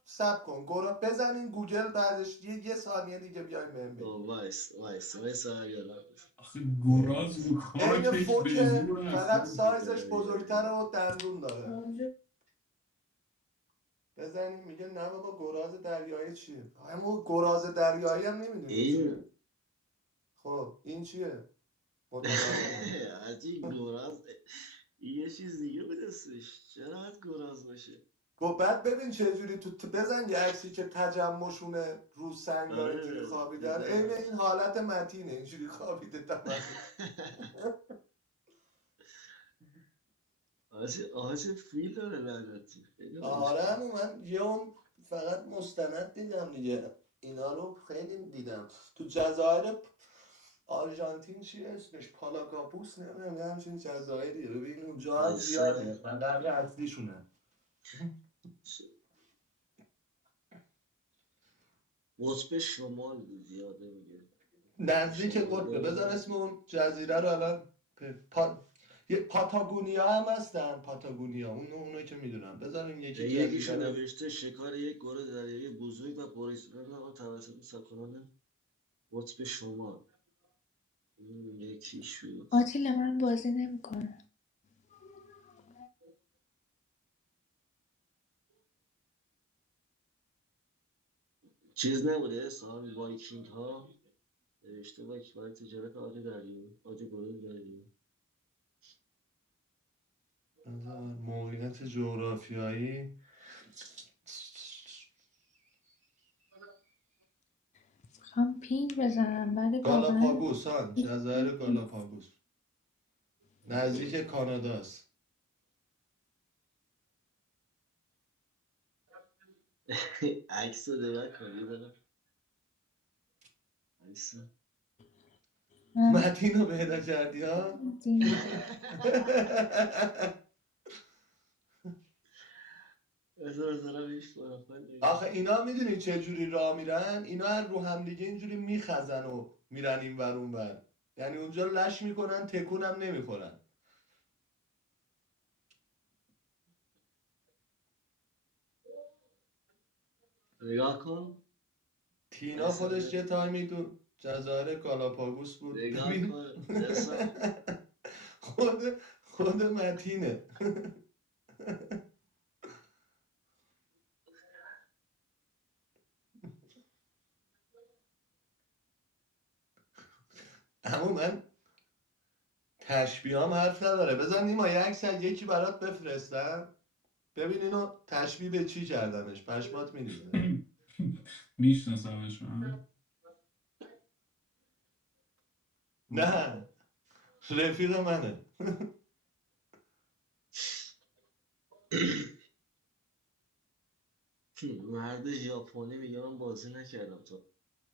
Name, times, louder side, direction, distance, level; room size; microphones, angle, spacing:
voice 1, 0.1-4.1 7.8-8.8 9.1-11.7 14.2-19.1 20.4-21.4 22.1-22.7 23.6-23.7 28.4-36.7 37.5-37.7 39.6-39.7 43.2-44.7 45.1-46.9 47.2-49.8 50.7-57.2 57.9-58.1 64.8-67.6 68.0-68.6 69.1-73.9 100.7-103.1 103.4-105.0 109.8-112.2 113.7-115.0 126.1-127.8 128.2-128.6 128.9-130.3 130.9-131.0 131.8-131.9 135.0-139.4 139.7-140.8 141.2-143.5 152.3-153.9 154.2-156.3 156.7-157.8 158.0-160.9 161.6-162.0 162.6-162.8 166.4-166.5 170.4-170.6 170.8-171.4 172.8-176.6 177.4-180.3 186.1-186.6 187.4-188.9, equal, 35° right, 0.8 m, -33 dB
voice 2, 4.0-6.3 6.9-7.3 9.4-10.6 18.7-19.2 22.2-28.0 30.3-30.5 32.7-34.2 36.4-37.5 39.0-39.4 40.7-43.5 55.2-55.9 57.8-58.0 58.7-58.9 62.2-64.2 64.8-66.1 73.1-78.3 79.1-80.0 81.2-82.5 86.0-86.1 91.8-93.9 94.6-97.8 98.8-98.9 100.7-101.1 106.5-106.7 113.6-114.1 119.1-119.2 119.9-121.9 124.0-124.4 128.2-129.3 132.3-132.9 133.4-135.1 148.8-149.1 150.6-151.4 152.5-153.1 155.7-157.3 164.3-164.8 167.7-167.8 179.6-179.9 182.6-182.8 183.2-183.3 183.8-184.0 190.5-190.9 191.9-192.5 194.6-197.4, right 2 dB, 75° right, 0.6 m, -38 dB
voice 3, 6.4-9.6 180.1-180.6 181.0-182.8 186.1-186.2, equal, 10° left, 0.9 m, -31 dB
voice 4, 11.6-12.1 82.5-84.2 85.1-85.4 85.8-85.9 108.2-110.4 111.0-111.1 111.3-111.8 113.9-114.1 125.9-126.3 127.8-128.4, left 3 dB, 35° left, 0.3 m, -30 dB
5.0 x 2.2 x 3.0 m
head